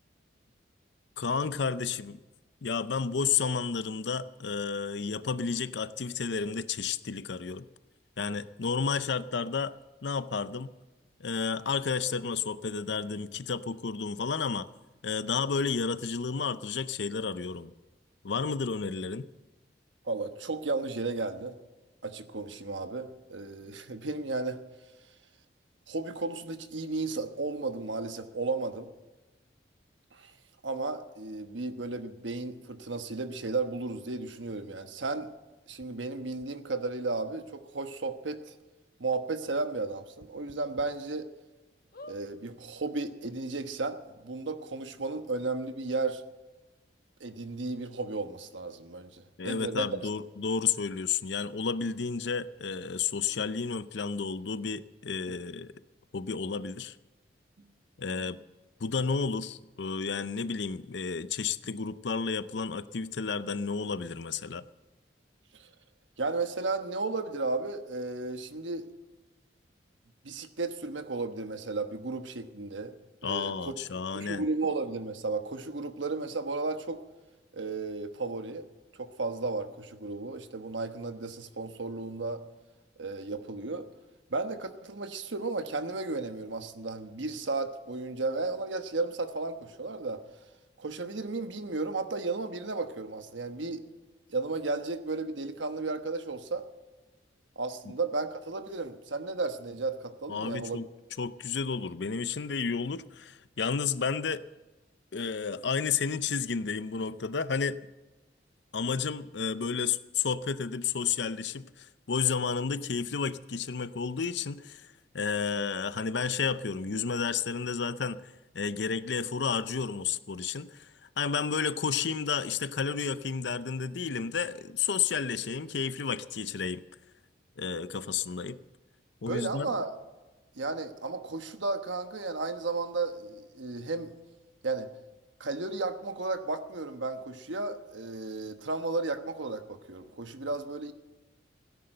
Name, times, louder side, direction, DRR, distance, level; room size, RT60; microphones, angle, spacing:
voice 1, 1.2-2.2 2.6-7.7 8.2-9.7 10.0-10.7 11.2-14.7 15.0-17.7 18.2-19.3 49.4-55.7 56.1-57.0 58.0-58.4 58.8-64.6 73.2-74.4 100.3-100.9 101.2-104.4 105.1-107.8 108.7-114.9 115.1-120.9 121.2-126.8 127.6-128.6 129.2-129.7, left 5 dB, 70° left, 15 dB, 0.6 m, -31 dB
voice 2, 20.0-21.6 22.0-24.6 25.9-28.9 30.1-30.3 30.6-35.3 35.7-38.5 39.0-41.3 42.1-46.2 47.2-50.1 55.3-55.4 57.6-57.7 58.1-58.4 65.6-65.7 66.2-68.9 70.2-72.9 73.2-73.7 74.1-77.0 77.5-78.6 78.9-82.4 83.0-83.9 84.3-90.2 90.8-93.8 94.3-96.6 97.6-100.8 129.3-129.9 130.5-134.1 134.6-134.9 135.4-140.9, right 3 dB, 85° right, 8 dB, 1.2 m, -34 dB
sound 1, 35.8-35.9 36.4-36.5 37.5-37.6 37.9-38.0 38.4-38.5 40.2-40.9 41.4-41.5 41.9-42.2 43.0-43.1 43.3-43.4, left 2 dB, 50° left, 1.1 m, -49 dB
17.0 x 10.5 x 7.8 m, 1.1 s
head